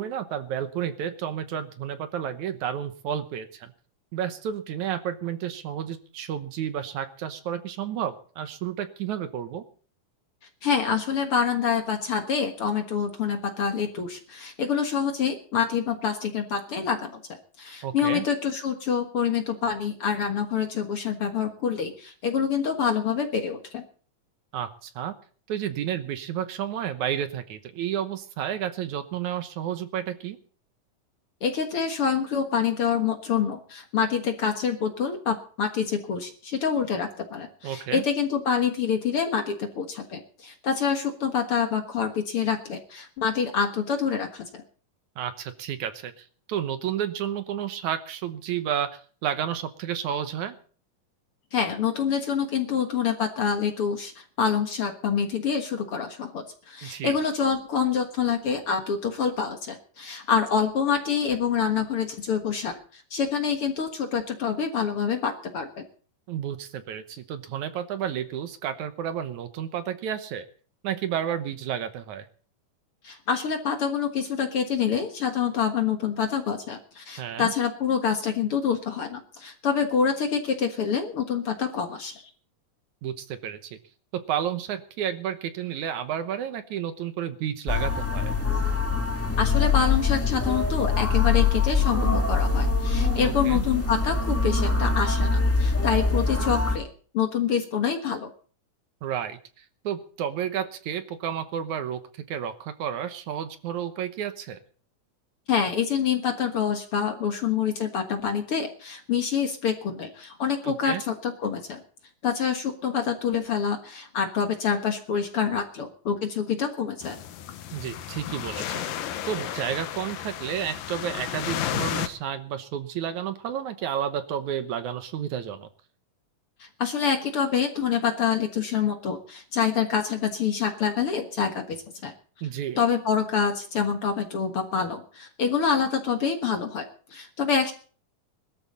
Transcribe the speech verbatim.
উনি না তার ব্যালকনিতে টমেটো আর ধনেপাতা লাগিয়ে দারুণ ফল পেয়েছেন। ব্যস্ত রুটিনে অ্যাপার্টমেন্টে সহজে সবজি বা শাক চাষ করা কি সম্ভব? আর শুরুটা কিভাবে করব? হ্যাঁ, আসলে বারান্দায় বা ছাদে টমেটো, ধনেপাতা, লেটুস এগুলো সহজে মাটি বা প্লাস্টিকের পাত্রে লাগানো যায়। ওকে। নিয়মিত একটু সূর্য, পরিমিত পানি আর রান্নাঘরে জৈব সার ব্যবহার করলেই এগুলো কিন্তু ভালোভাবে বেড়ে ওঠে। আচ্ছা। তো এই যে দিনের বেশিরভাগ সময় বাইরে থাকি, তো এই অবস্থায় গাছের যত্ন নেওয়ার সহজ উপায়টা কি? এক্ষেত্রে স্বয়ংক্রিয় পানি দেওয়ার ম- জন্য মাটিতে কাচের বোতল বা মাটির যে কলসি সেটা উল্টে রাখতে পারেন। ওকে। এতে কিন্তু পানি ধীরে ধীরে মাটিতে পৌঁছাবে। তাছাড়া শুকনো পাতা বা খড় বিছিয়ে রাখলে মাটির আর্দ্রতা ধরে রাখা যায়। আচ্ছা, ঠিক আছে। তো নতুনদের জন্য কোনো শাক সবজি বা লাগানো সব থেকে সহজ হয়? হ্যাঁ, নতুনদের জন্য কিন্তু ধনেপাতা, লেটুস, পালং শাক বা মেথি দিয়ে শুরু করা সহজ। জি। এগুলো জ- কম যত্ন লাগে আর দ্রুত ফল পাওয়া যায়। আর অল্প মাটি এবং রান্নাঘরে যে জৈব সার সেখানেই কিন্তু ছোট একটা টবে ভালোভাবে বাড়তে পারবে। বুঝতে পেরেছি। তো ধনেপাতা বা লেটুস কাটার পর আবার নতুন পাতা কি আসে? নাকি বারবার বীজ লাগাতে হয়? আসলে পাতাগুলো কিছুটা কেটে নিলে সাধারণত আবার নতুন পাতা গজায়। হ্যাঁ। তাছাড়া পুরো গাছটা কিন্তু তুলতে হয় না। তবে গোড়া থেকে কেটে ফেললে নতুন পাতা কম আসে। বুঝতে পেরেছি। তো পালং শাক কি একবার কেটে নিলে আবার বাড়ে নাকি নতুন করে বীজ লাগাতে হয়? আসলে পালং শাক সাধারণত একেবারে কেটে সংগ্রহ করা হয়। এরপর ওকে। নতুন পাতা খুব বেশি একটা আসে না। তাই প্রতি চক্রে নতুন বীজ বোনাই ভালো। রাইট। তো টবের গাছকে পোকামাকড় বা রোগ থেকে রক্ষা করার সহজ ঘরোয়া উপায় কি আছে? হ্যাঁ, এই যে নিম পাতার রস বা রসুন মরিচের বাটা পানিতে মিশিয়ে স্প্রে করলে অনেক ওকে। পোকার ছত্রাক কমে যায়। তাছাড়া শুকনো পাতা তুলে ফেলা আর টবের চারপাশ পরিষ্কার রাখলেও রোগের ঝুঁকিটা কমে যায়। জি, ঠিকই বলেছেন। তো জায়গা কম থাকলে এক টবে একাধিক ধরনের শাক বা সবজি লাগানো ভালো নাকি আলাদা টবে লাগানো সুবিধাজনক? আসলে একই টবে ধনেপাতা, লেটুসের মতো চাহিদার কাছাকাছি শাক লাগালে জায়গা বেঁচে যায়। জি। তবে বড় গাছ যেমন টমেটো বা পালং এগুলো আলাদা টবেই ভালো হয়। তবে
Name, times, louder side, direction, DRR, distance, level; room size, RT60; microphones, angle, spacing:
voice 1, 0.0-3.7 4.1-9.6 17.8-18.2 24.5-25.1 25.5-30.4 37.6-38.0 45.2-50.6 56.8-57.2 66.3-70.5 70.8-72.3 77.2-77.5 83.0-83.8 84.1-88.4 93.2-93.6 99.0-102.0 102.3-104.6 110.7-111.0 117.7-118.9 119.3-125.7 132.4-132.8, right 9 dB, 70° right, 10 dB, 2.3 m, -31 dB
voice 2, 10.6-23.8 31.4-44.6 51.5-54.1 54.4-65.8 73.0-82.2 89.4-96.9 97.1-98.3 105.5-111.8 112.2-117.2 126.6-131.8 132.0-132.1 132.8-136.8 137.1-137.7, left 7 dB, 50° left, 5 dB, 2.0 m, -26 dB
sound 1, 87.7-96.8, left 4 dB, 10° left, 0.7 m, -24 dB
sound 2, 117.0-122.1, left 10 dB, 85° left, 2.7 m, -33 dB
21.0 x 13.0 x 4.2 m, 0.42 s
omnidirectional pair, 3.8 m